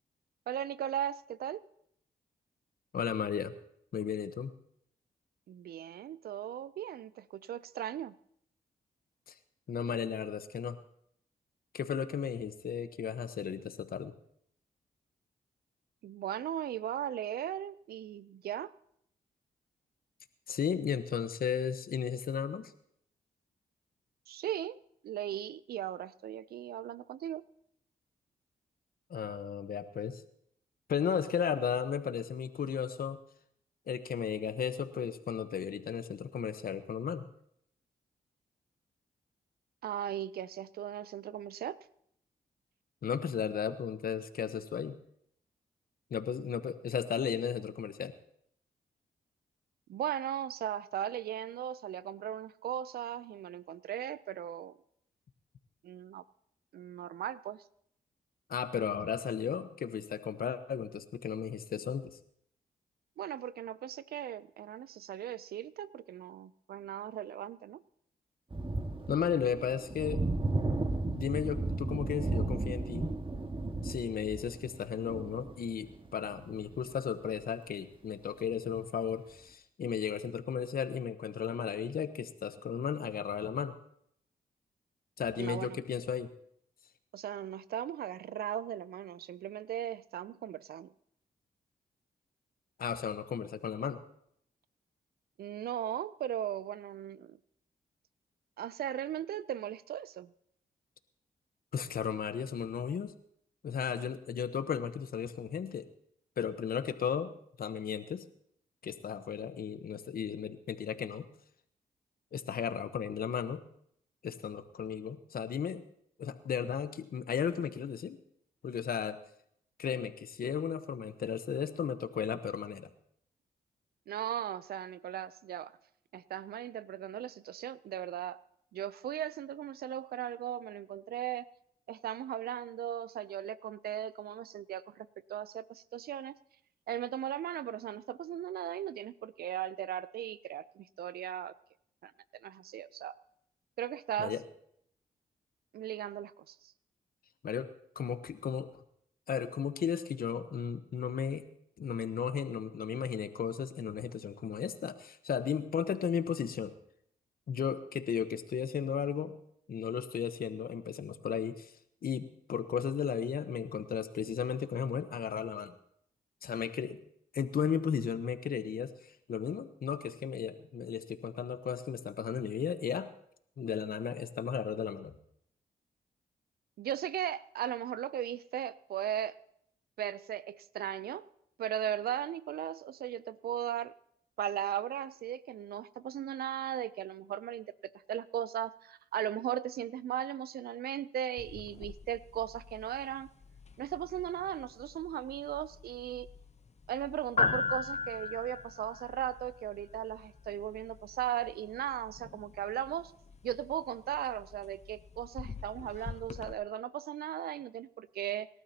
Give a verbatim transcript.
Hola Nicolás, ¿qué tal? Hola María, muy bien, ¿y tú? Bien, todo bien, te escucho extraño. No, María, la verdad es que no. ¿Qué fue lo que me dijiste que ibas a hacer ahorita esta tarde? Bueno, iba a leer y ya. Sí, y entonces, ¿y no hiciste nada más? Sí, leí y ahora estoy aquí hablando contigo. Ah, vea pues. Pues no, es que la verdad me parece muy curioso el que me digas eso, pues cuando te vi ahorita en el centro comercial con Omar. Ah, ¿y qué hacías tú en el centro comercial? No, pues la verdad la pregunta es, ¿qué haces tú ahí? No, pues, no, pues, o sea, estás leyendo en el centro comercial. Bueno, o sea, estaba leyendo, salí a comprar unas cosas y me lo encontré, pero no, normal, pues. Ah, pero ahora salió que fuiste a comprar algo, entonces ¿por qué no me dijiste eso antes? Bueno, porque no pensé que era necesario decirte, porque no fue nada relevante, ¿no? No, María, lo que pasa es que, dime yo, ¿tú cómo quieres que yo confíe en ti? Sí, me dices que estás en lo uno y para mi justa sorpresa que me toca ir a hacer un favor y me llego al centro comercial y me encuentro la maravilla que estás con un man agarrado de la mano. O sea, No, dime yo qué bueno. pienso ahí. O sea, no estábamos agarrados de la mano, simplemente estábamos conversando. Ah, o sea, uno conversa con la mano. No, pero bueno, n- o sea, ¿realmente te molestó eso? Pues claro, María, somos novios. O sea, yo, yo no tengo problema que tú salgas con gente, pero primero que todo, o sea, me mientes que estás afuera y, no está- y es me- mentira que no. Estás agarrado con él de la mano, estando conmigo. O sea, dime, o sea, de verdad, qui- ¿hay algo que me quieras decir? Porque, o sea, créeme que si hay alguna forma de enterarse de esto, me tocó de la peor manera. No, o sea, Nicolás, ya va. Estás malinterpretando la situación. De verdad, yo fui al centro comercial a buscar algo, me lo encontré, estábamos hablando, o sea, yo le conté de cómo me sentía con respecto a ciertas situaciones. Él me tomó la mano, pero, o sea, no está pasando nada y no tienes por qué alterarte y crearte una historia que realmente no es así. O sea, creo que María, estás ligando las cosas. Mario, ¿cómo, que- cómo, a ver, ¿cómo quieres que yo mm, no me, no me enoje, no, no me imagine cosas en una situación como esta? O sea, dim- ponte tú en mi posición. Yo que te digo que estoy haciendo algo, no lo estoy haciendo, empecemos por ahí, y por cosas de la vida me encontrás precisamente con esa mujer, agarra la mano. O sea, me cre en tú en mi posición me creerías lo mismo, no, que es que me, me- le estoy contando cosas que me están pasando en mi vida y ya, de la nada me- estamos agarrados de la mano. Yo sé que a lo mejor lo que viste puede verse extraño, pero de verdad, Nicolás, o sea, yo te puedo dar palabras así de que no está pasando nada, de que a lo mejor malinterpretaste las cosas, a lo mejor te sientes mal emocionalmente y viste cosas que no eran. No está pasando nada, nosotros somos amigos y él me preguntó por cosas que yo había pasado hace rato y que ahorita las estoy volviendo a pasar y nada, o sea, como que hablamos, yo te puedo contar, o sea, de qué cosas estamos hablando, o sea, de verdad no pasa nada y no tienes por qué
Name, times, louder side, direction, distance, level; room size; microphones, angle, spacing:
voice 1, 0.5-1.6 5.5-8.2 16.0-18.7 24.3-24.8 25.0-27.4 39.8-41.8 49.9-54.8 55.8-56.2 56.7-57.6 63.2-67.8 85.4-85.8 87.1-90.9 95.4-97.4 98.6-100.3 124.1-125.7 126.1-128.4 128.7-131.5 131.9-136.4 136.9-141.5 142.0-142.1 142.4-143.1 143.8-144.3 145.7-146.6 176.8-179.4 180.0-181.2 181.6-183.9 184.4-187.7 188.1-193.3 193.8-196.3 196.9-203.1 203.4-208.5, right 11 dB, 80° right, 0.5 m, -37 dB
voice 2, 2.9-3.5 3.9-4.5 9.3-9.4 9.7-10.8 11.7-14.1 20.5-22.7 29.1-30.2 30.9-33.2 33.9-37.3 43.0-44.9 46.1-48.1 58.5-62.2 69.1-70.2 71.1-73.1 73.8-83.8 85.2-86.3 92.8-94.0 101.7-103.1 103.6-105.9 106.4-107.3 107.6-108.2 108.8-111.3 112.3-113.6 114.2-115.8 116.2-118.2 118.6-119.2 119.8-122.9 144.2-144.4 147.4-147.7 147.9-148.7 149.3-151.5 151.8-156.7 157.5-159.3 159.7-161.7 162.0-165.7 166.4-167.0 167.3-168.9 169.3-173.1 173.6-175.1, left 7 dB, 70° left, 1.1 m, -34 dB
sound 1, 68.5-77.0 78.5-78.6, right 2 dB, 35° right, 1.7 m, -34 dB
sound 2, 191.4-206.5, left 4 dB, 45° left, 0.9 m, -39 dB
25.5 x 12.5 x 2.9 m
supercardioid pair, 45°, 16 cm